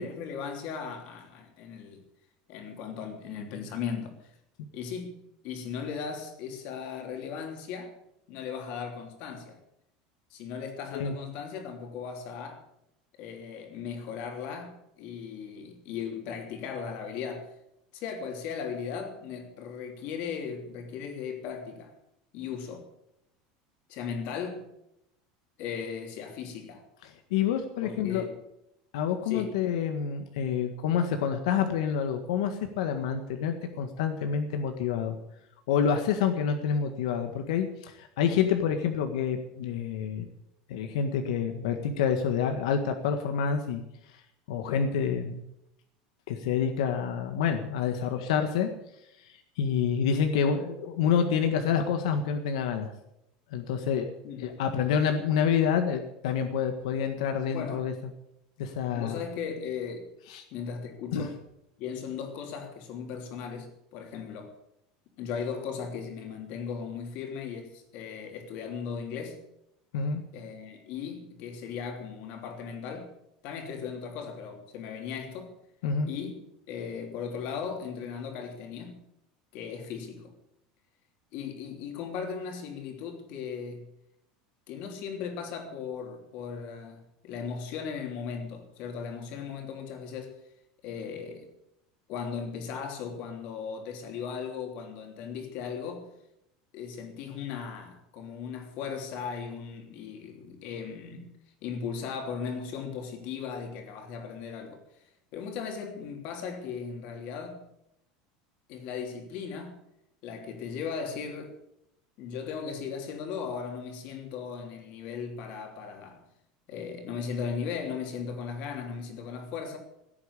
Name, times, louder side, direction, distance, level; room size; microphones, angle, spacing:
voice 1, 0.0-2.0 2.5-4.2 4.7-5.2 5.4-7.9 8.3-9.6 10.3-12.6 13.2-17.5 17.9-21.9 22.3-22.9 23.9-24.6 25.6-26.8 27.8-28.3 29.2-29.6 54.2-54.4 57.5-57.9 58.9-60.1 60.5-61.4 61.8-64.5 65.2-69.4 70.3-73.1 73.4-75.5 76.1-79.0 79.5-80.3 81.3-83.8 84.7-90.4 90.8-91.5 92.1-96.1 96.7-101.3 101.6-104.8 105.3-107.6 108.7-109.8 110.2-111.5 112.2-116.2 116.7-119.8, left 6 dB, 45° left, 3.3 m, -37 dB
voice 2, 27.0-28.2 28.9-35.2 35.7-40.3 40.7-43.8 44.1-44.2 44.5-45.4 46.3-48.7 49.2-52.9 53.5-54.1 54.4-57.9 58.6-59.2 60.3-60.4 61.1-61.3 69.9-70.2 75.8-76.1, left 7 dB, 85° left, 1.7 m, -28 dB
16.5 x 8.8 x 8.3 m
cardioid pair, 175°, 3 cm